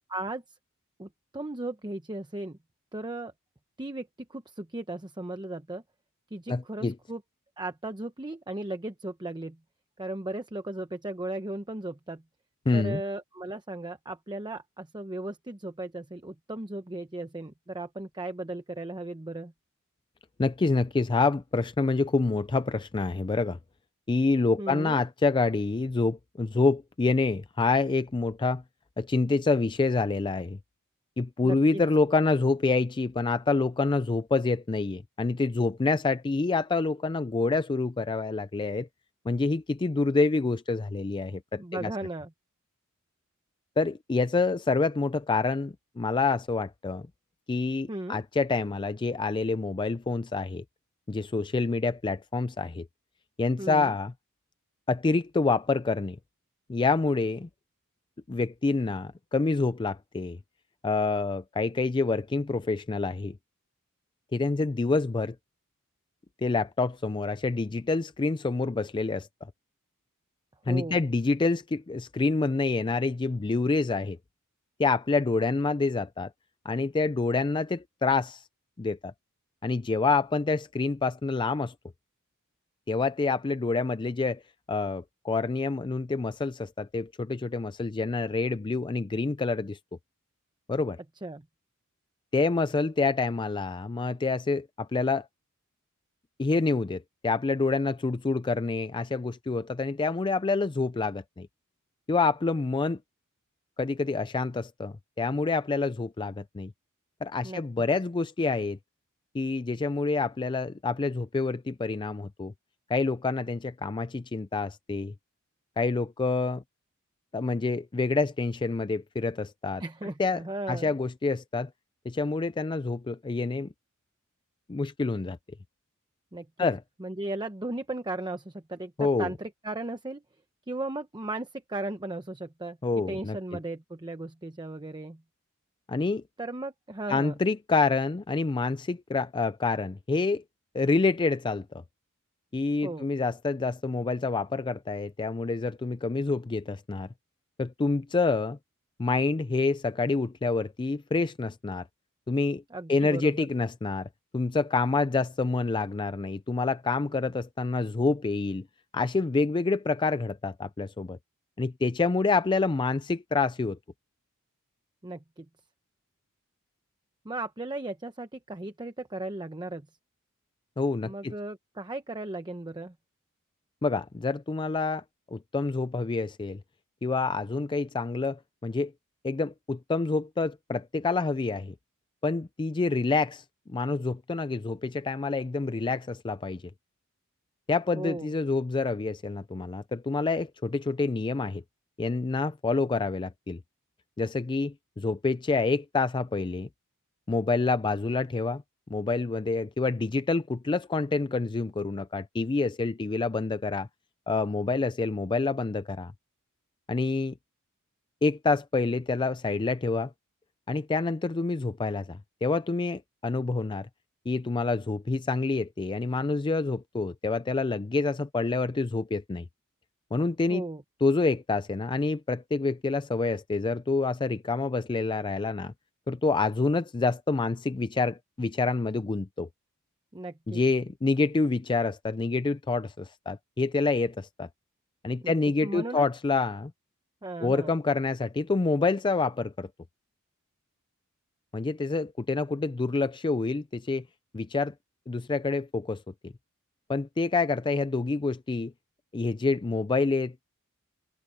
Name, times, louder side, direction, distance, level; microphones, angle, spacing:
voice 1, 0.1-0.4 1.0-1.1 1.3-2.6 2.9-3.3 3.8-5.8 6.3-7.2 7.6-9.6 10.0-12.2 12.7-19.5 24.6-25.0 31.4-31.8 41.6-42.3 47.9-48.2 53.6-53.9 70.7-71.0 91.2-91.4 107.4-107.6 119.8-120.9 126.3-126.5 127.0-130.2 130.7-132.8 133.1-135.2 136.4-137.3 142.8-143.1 152.7-153.5 165.0-165.5 167.2-169.9 171.0-172.9 187.9-188.3 220.5-220.8 230.1-230.6 235.2-235.4 235.6-236.1 237.2-237.7, right 2 dB, 20° right, 0.9 m, -36 dB
voice 2, 6.5-6.9 12.7-13.0 20.4-23.6 24.1-28.6 29.0-30.6 31.2-38.9 39.3-41.9 43.8-47.1 47.5-50.6 51.1-52.9 53.4-54.1 54.9-56.2 56.7-57.5 58.3-60.4 60.8-63.3 64.3-65.4 66.4-69.3 70.7-74.2 74.8-76.3 76.6-78.5 78.8-79.1 79.6-81.7 82.9-84.4 84.7-89.8 90.7-91.0 92.3-95.3 96.4-101.5 102.1-103.0 103.8-106.7 107.2-108.8 109.3-112.5 112.9-115.1 115.8-116.6 117.3-119.8 120.2-120.4 120.7-121.7 122.1-123.7 124.7-125.4 126.6-126.8 129.0-129.3 132.8-133.4 135.9-136.2 137.1-140.4 140.7-141.6 142.5-147.1 147.6-148.6 149.0-151.8 152.3-152.6 152.9-158.6 158.9-161.2 161.6-163.8 170.8-171.3 173.8-175.0 175.3-176.6 177.0-178.9 179.2-181.7 182.2-186.6 187.7-191.6 192.0-193.6 194.2-196.7 197.3-198.6 198.9-203.9 204.3-206.1 206.9-207.3 208.2-210.1 210.7-213.9 214.3-219.5 220.1-220.7 221.0-225.7 226.1-229.5 230.5-234.5 235.0-236.7 237.4-239.7 241.5-244.0 244.3-244.7 245.1-246.3 246.9-248.7 249.1-250.5, left 3 dB, 20° left, 0.4 m, -27 dB
head